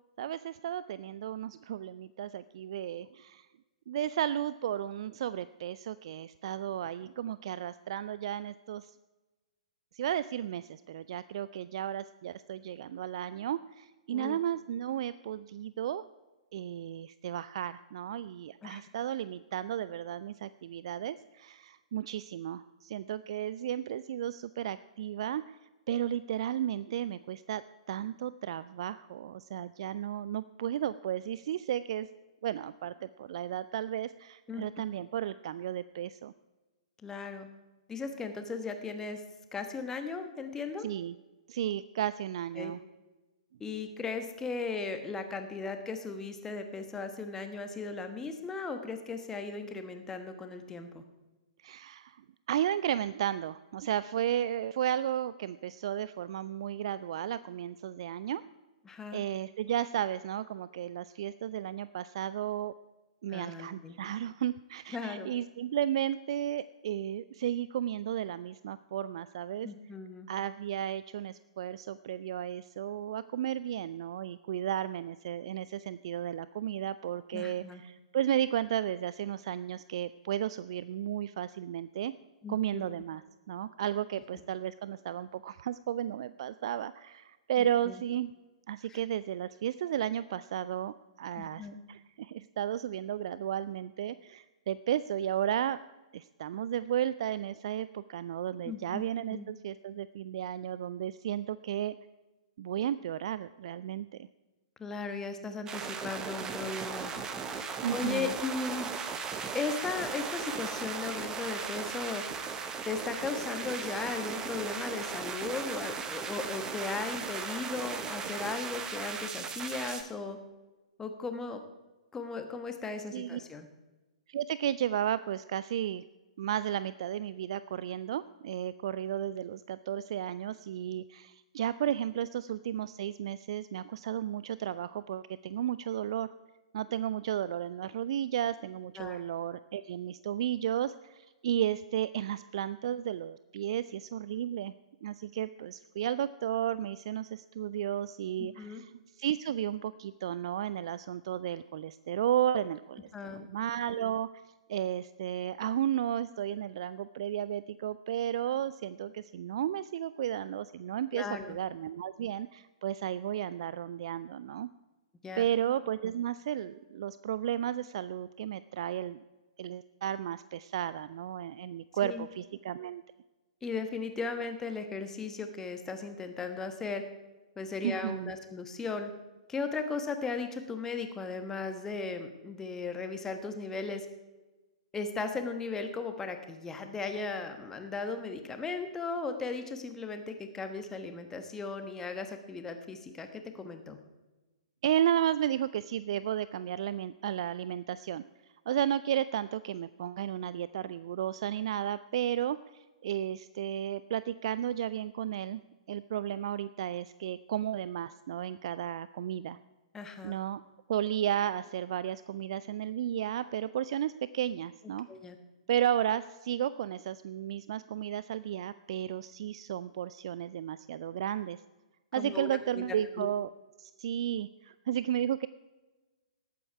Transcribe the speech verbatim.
Sabes, he estado teniendo unos problemitas aquí de de salud por un sobrepeso que he estado ahí como que arrastrando ya en estos, pues iba a decir meses, pero ya creo que ya ahora s ya estoy llegando al año y nada Uy. más no he podido, este, bajar, ¿no? Y ha Ajá. estado limitando de verdad mis actividades muchísimo. Siento que siempre he sido superactiva, pero literalmente me cuesta tanto trabajo, o sea, ya no no puedo, pues, y sí sé que es, bueno, aparte por la edad tal vez, pero Ujú. también por el cambio de peso. Claro. Dices que entonces ya tienes casi un año, ¿entiendo? Sí, sí, casi un año. Okey. ¿Y crees que la cantidad que subiste de peso hace un año ha sido la misma o crees que se ha ido incrementando con el tiempo? Ha ido incrementando, o sea, fue fue algo que empezó de forma muy gradual a comienzos de año. Ajá. Este, ya sabes, ¿no? Como que las fiestas del año pasado me Ah, sí. alcanzaron Claro. y simplemente, eh, seguí comiendo de la misma forma, ¿sabes? Ujú. Había hecho un esfuerzo previo a eso, a comer bien, ¿no? Y cuidarme en ese en ese sentido de la comida, porque, Ajá. pues, me di cuenta desde hace unos años que puedo subir muy fácilmente comiendo de Ujú. más, ¿no? Algo que, pues, tal vez cuando estaba un poco más joven no me pasaba. Pero Ujú. sí, así que desde las fiestas del año pasado has Ujú. he estado subiendo gradualmente de peso y ahora estamos de vuelta en esa época, ¿no? Donde ya vienen Ujú. estas fiestas de fin de año, donde siento que voy a empeorar realmente. Claro, ya estás anticipando un problema. Oye, Ujú. y esta esta situación de aumento de peso, ¿te está causando ya algún problema de salud o al o o te ha impedido hacer algo que antes hacías o o cómo cómo cómo está esa Sí. situación? Fíjate que llevaba, pues, casi más de la mitad de mi vida corriendo. He corrido desde los catorce años y ya, por ejemplo, estos últimos seis meses me ha costado mucho trabajo porque tengo mucho dolor, ¿no? Tengo mucho dolor en las rodillas, tengo mucho Claro. dolor en mis tobillos y, este, en las plantas de los pies, y es horrible. Así que, pues, fui al doctor, me hice unos estudios y Ujú. sí subí un poquito, ¿no? En el asunto del colesterol, en el colesterol Ajá. malo, este, aún no estoy en el rango prediabético, pero siento que si no me sigo cuidando, si no empiezo a Claro. cuidarme más bien, pues ahí voy a andar rondeando, ¿no? Ya. Pero, pues, es más el los problemas de salud que me trae el el estar más pesada, ¿no? En en mi cuerpo Sí. físicamente. Y definitivamente el ejercicio que estás intentando hacer, pues, sería Ujú. una solución. ¿Qué otra cosa te ha dicho tu médico además de de revisar tus niveles? ¿Estás en un nivel como para que ya te haya mandado medicamento o te ha dicho simplemente que cambies la alimentación y hagas actividad física? ¿Qué te comentó? Él nada más me dijo que sí debo de cambiar la mien a la alimentación. O sea, no quiere tanto que me ponga en una dieta rigurosa ni nada, pero, este, platicando ya bien con él, el problema ahorita es que como de más, ¿no? En cada comida, Ajá. ¿no? Solía hacer varias comidas en el día, pero porciones pequeñas, ¿no? Okey, ya. Pero ahora sigo con esas mismas comidas al día, pero sí son porciones demasiado grandes. Así Como que el una doctor me comida común. dijo sí, así que me dijo que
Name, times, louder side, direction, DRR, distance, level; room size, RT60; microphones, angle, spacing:
voice 1, 0.2-3.5 3.9-8.9 9.9-16.0 16.5-25.6 25.9-27.6 27.9-32.1 32.4-36.3 40.8-41.1 41.5-42.8 51.6-52.2 52.5-58.4 59.1-62.7 63.2-69.7 70.3-82.1 82.5-83.2 83.5-88.3 88.7-95.8 96.1-101.9 102.6-104.3 107.8-108.3 123.1-123.4 124.3-126.0 126.4-136.3 136.7-144.7 145.0-148.9 149.2-153.0 153.3-154.3 154.7-164.7 165.4-169.2 169.6-173.0 177.8-178.3 194.8-198.2 198.7-202.6 203.0-205.6 205.9-209.6 210.2-210.6 210.9-215.1 215.7-221.6 222.1-223.5 223.8-225.5, right 10 dB, 50° right, 16 dB, 0.3 m, -33 dB
voice 2, 34.5-34.8 37.0-37.5 37.9-39.2 39.5-40.9 42.6-42.7 43.6-51.0 58.8-59.2 63.3-64.0 64.9-65.3 69.6-70.3 77.3-77.8 82.4-82.8 87.6-88.0 88.9-89.0 91.4-91.8 98.6-99.0 99.3-99.5 104.8-107.1 107.4-108.9 109.5-112.2 112.8-120.4 121.0-121.6 122.1-123.7 139.0-139.2 148.4-148.8 153.1-153.4 161.1-161.6 165.2-165.5 172.0-172.2 173.6-177.0 177.6-179.1 179.5-184.1 184.9-194.0 209.9-210.3 215.1-215.4 222.2-223.3, left 4 dB, 10° left, 7 dB, 1.3 m, -37 dB
sound 1, 105.7-120.0, right 5 dB, 15° right, 1.0 m, -37 dB
18.5 x 8.4 x 4.7 m, 1.2 s
figure-of-eight pair, 115°, 4 cm